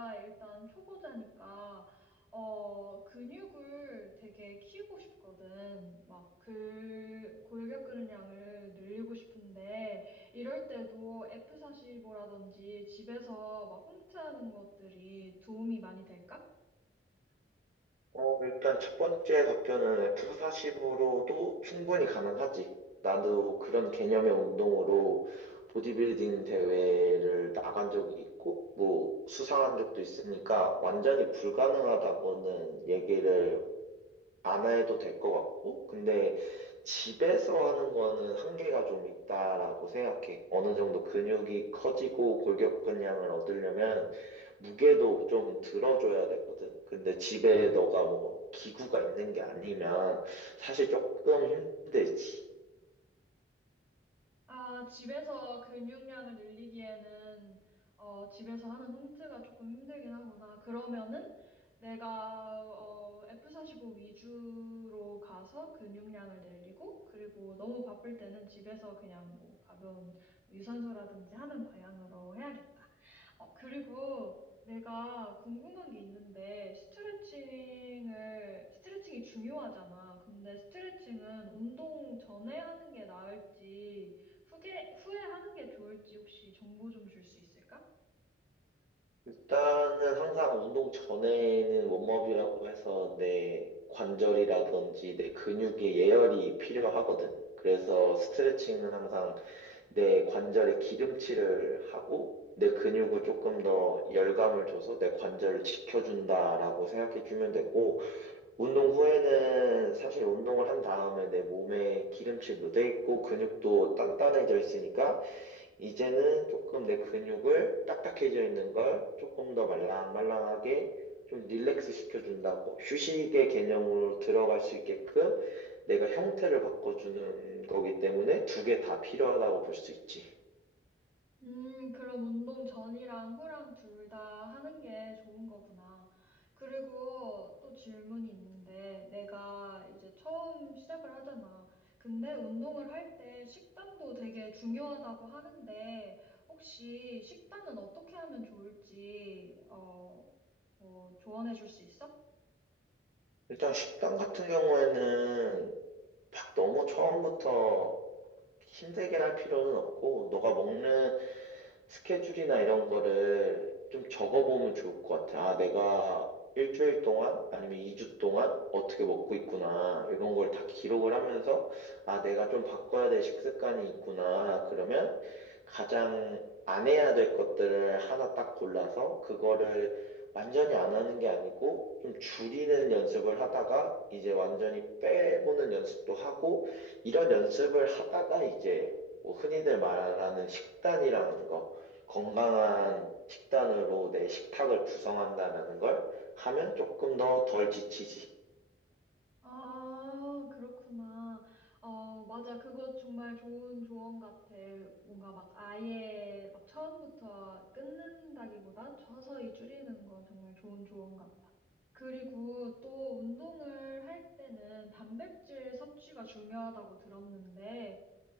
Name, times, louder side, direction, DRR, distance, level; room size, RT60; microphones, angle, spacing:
voice 1, 0.0-16.4 54.5-57.6 58.0-74.3 74.6-87.8 131.4-150.3 150.8-152.1 199.4-211.5 211.9-218.0, equal, 10° right, -1 dB, 2.0 m, -46 dB
voice 2, 18.1-22.7 23.0-33.6 34.4-52.4 89.5-93.6 93.9-97.3 97.6-102.3 102.6-108.3 108.6-116.4 116.7-119.0 119.4-120.9 121.3-130.3 153.6-155.7 156.3-157.9 158.7-166.3 166.6-176.4 176.7-180.1 180.3-188.9 189.2-191.6 192.1-193.1 193.5-198.3, right 2 dB, 40° right, 0 dB, 0.8 m, -31 dB
15.5 x 5.3 x 3.3 m, 1.1 s
head